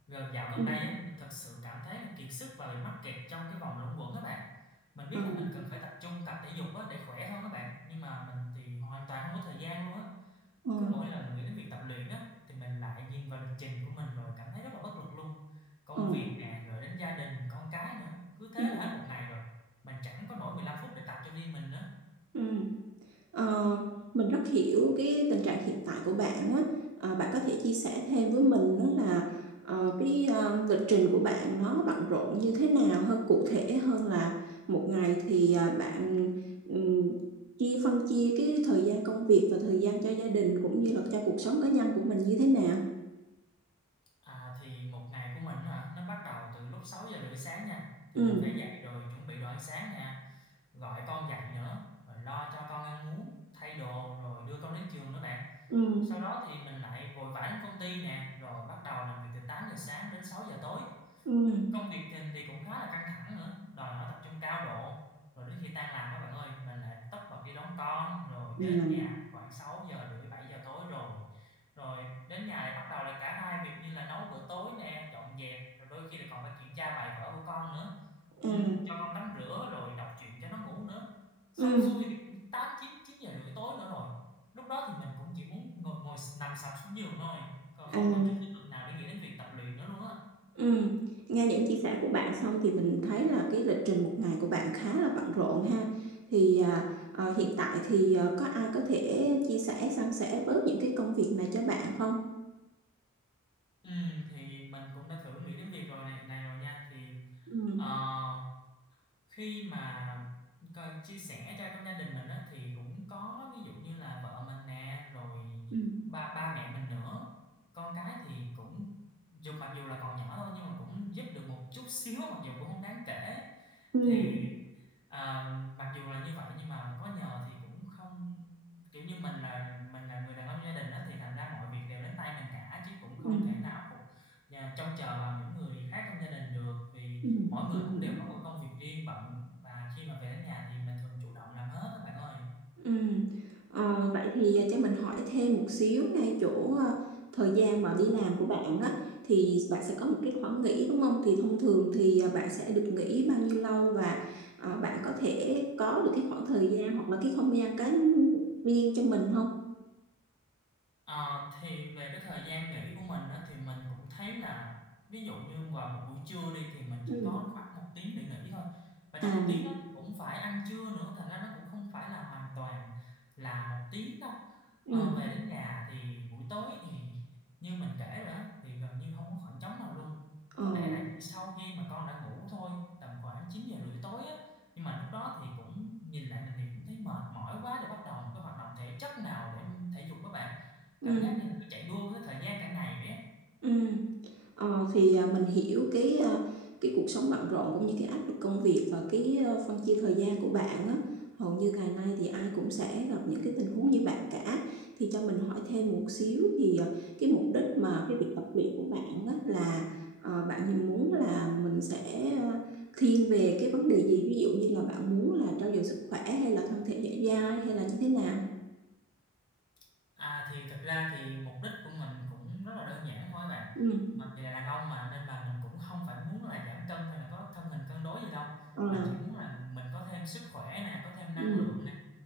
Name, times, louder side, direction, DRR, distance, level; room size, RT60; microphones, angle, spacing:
voice 1, 0.1-4.4 4.9-10.1 10.8-15.4 15.9-19.4 19.8-21.9 44.2-50.5 50.7-55.7 56.1-60.9 61.7-65.0 65.4-77.9 78.4-81.0 81.5-84.1 84.5-87.5 87.8-90.2 103.8-107.3 107.8-108.5 109.3-110.3 110.6-115.7 116.0-117.3 117.7-118.9 119.3-124.5 125.1-128.4 128.9-137.2 137.5-142.5 161.1-164.7 165.1-168.8 169.1-174.6 174.9-177.2 177.6-180.2 180.6-184.5 184.8-190.7 191.0-193.2 220.2-223.7 224.1-231.9, equal, 20° left, -1 dB, 0.5 m, -41 dB
voice 2, 5.1-5.5 10.6-11.0 15.9-16.2 18.6-18.7 22.3-22.6 23.3-23.9 24.1-26.7 27.0-34.3 34.7-36.3 36.7-37.2 37.6-42.8 48.2-48.4 55.7-56.1 61.3-61.6 68.6-69.0 78.4-78.8 81.6-81.9 87.9-88.3 90.6-90.9 91.3-95.9 96.3-96.8 97.1-102.2 107.5-107.8 115.7-115.9 123.9-124.3 133.2-133.5 137.2-138.2 142.8-143.3 143.7-146.9 147.3-148.9 149.3-159.5 167.1-167.3 169.2-169.7 174.9-175.1 180.6-181.0 191.0-191.4 193.6-194.0 194.6-196.4 196.8-201.0 201.4-206.9 207.2-208.3 208.5-209.8 210.2-212.6 213.0-218.4 223.8-224.0 228.8-229.1 231.4-231.6, right 3 dB, 70° right, 1 dB, 0.4 m, -29 dB
3.0 x 2.5 x 3.3 m, 1.0 s
head